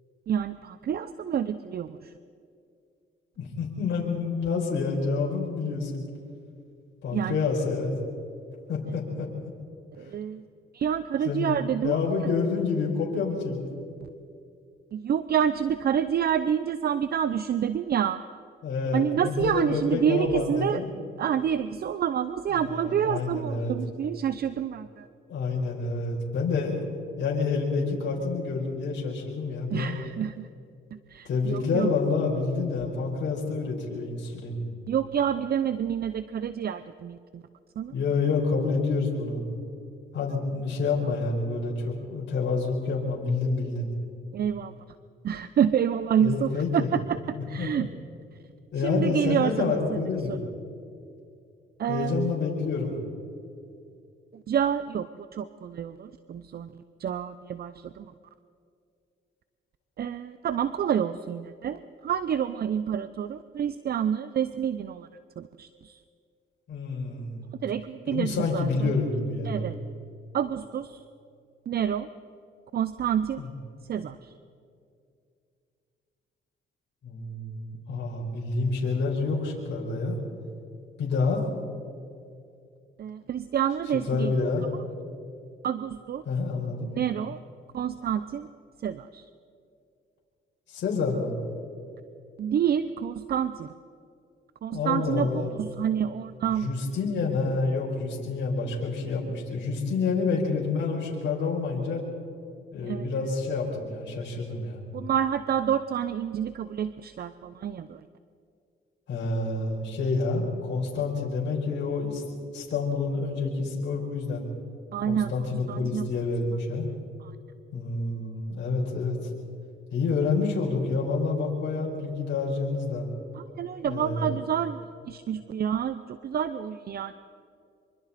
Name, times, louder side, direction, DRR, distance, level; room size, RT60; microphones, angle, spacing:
voice 1, 0.3-2.1 7.1-7.4 8.9-9.0 10.0-10.5 10.7-12.1 14.9-18.2 18.9-20.9 21.2-25.1 29.7-30.5 30.9-31.9 34.9-37.4 37.8-37.9 44.3-44.7 45.2-47.9 48.8-50.4 51.8-52.2 54.3-56.7 57.0-58.1 60.0-65.1 65.4-66.0 67.6-69.0 69.4-69.8 70.3-71.0 71.7-72.1 72.7-73.5 73.8-74.3 83.0-84.3 85.6-86.2 86.8-87.4 87.7-88.5 88.8-89.3 92.4-93.7 94.6-96.7 102.8-103.1 104.9-108.0 114.9-116.1 117.2-117.3 123.3-127.1, right 9 dB, 50° right, 13 dB, 0.7 m, -28 dB
voice 2, 3.4-6.0 7.0-7.9 8.7-9.3 11.2-11.5 11.8-13.6 18.6-20.9 22.6-23.7 25.3-26.8 27.2-30.0 31.2-34.6 37.9-39.4 40.1-43.9 46.2-46.9 47.3-47.9 48.7-50.4 51.9-52.9 66.7-67.4 68.1-69.6 73.4-73.5 77.0-80.2 81.0-81.4 84.1-84.7 86.2-86.9 90.7-91.3 94.7-95.5 96.5-102.0 102.7-104.8 109.1-112.2 112.5-114.4 115.0-116.9 117.7-119.2 119.9-123.1 123.8-124.3, left 4 dB, 65° left, -3 dB, 4.7 m, -28 dB
26.0 x 24.0 x 4.2 m, 2.4 s
cardioid pair, 90°, 20 cm